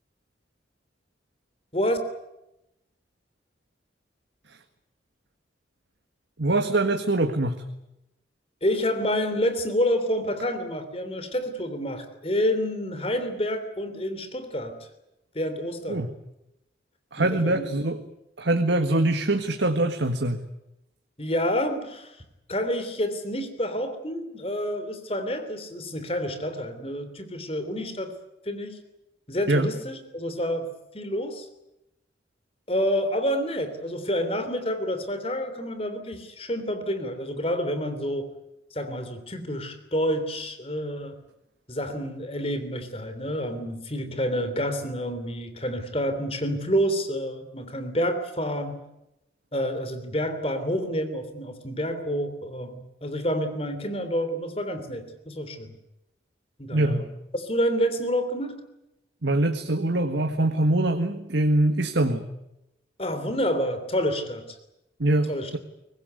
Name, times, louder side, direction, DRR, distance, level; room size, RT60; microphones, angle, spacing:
voice 1, 6.4-7.6 15.9-16.1 17.1-18.0 18.4-20.4 29.5-29.7 56.7-57.1 59.2-62.3 65.0-65.6, right 2 dB, 80° right, 6 dB, 1.7 m, -23 dB
voice 2, 8.6-14.9 15.3-16.0 17.2-17.7 21.2-22.2 22.5-28.1 28.4-28.8 29.3-30.7 30.9-31.5 32.7-38.3 38.7-41.2 41.7-48.8 49.5-55.7 56.6-57.0 57.3-58.6 63.0-64.6 65.3-65.5, equal, 30° left, 9 dB, 3.2 m, -28 dB
24.0 x 19.5 x 9.5 m, 0.89 s
head